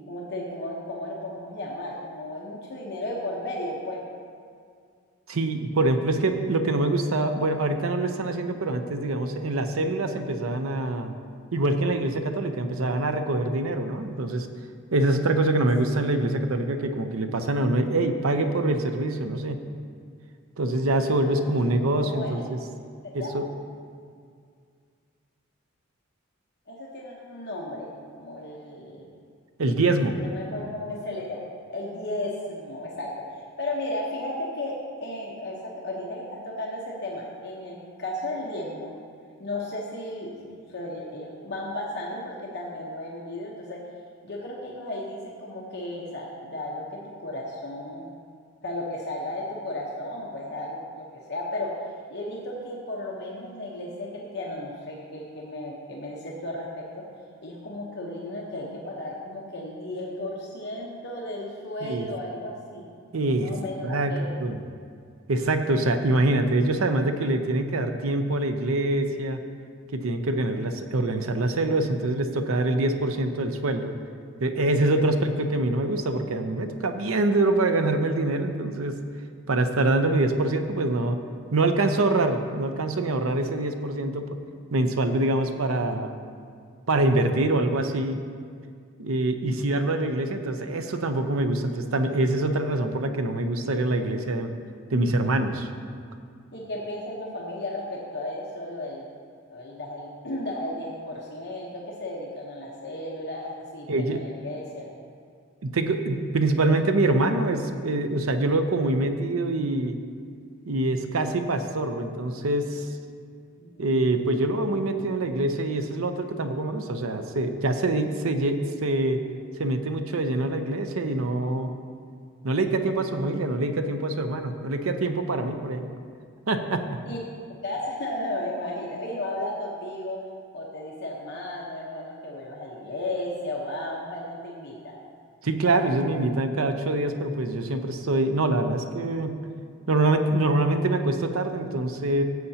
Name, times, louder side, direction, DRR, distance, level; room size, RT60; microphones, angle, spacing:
voice 1, 0.1-4.0 15.9-16.0 21.2-21.3 22.0-22.5 23.0-23.3 26.7-29.1 30.2-31.4 31.7-38.9 39.4-43.8 44.2-48.1 48.6-51.7 52.1-57.0 57.4-62.8 63.3-64.3 96.5-99.0 99.5-104.9 113.6-113.9 127.0-127.2 127.5-130.2 130.5-135.0, left 1 dB, 55° left, -3 dB, 1.1 m, -34 dB
voice 2, 5.3-11.1 11.5-14.5 14.9-19.6 20.6-22.6 23.1-23.5 29.6-30.2 61.8-62.1 63.1-63.5 63.8-64.1 64.4-64.6 65.3-69.4 69.9-73.9 74.4-79.0 79.5-81.2 81.5-84.3 84.7-86.2 86.9-88.2 89.0-94.5 94.9-95.7 103.9-104.2 105.6-110.0 110.7-112.9 113.8-119.2 119.6-121.7 122.4-125.9 126.5-126.9 135.4-139.4 139.9-142.2, right 2 dB, 80° right, 7 dB, 0.7 m, -25 dB
15.5 x 7.9 x 2.8 m, 2.2 s
head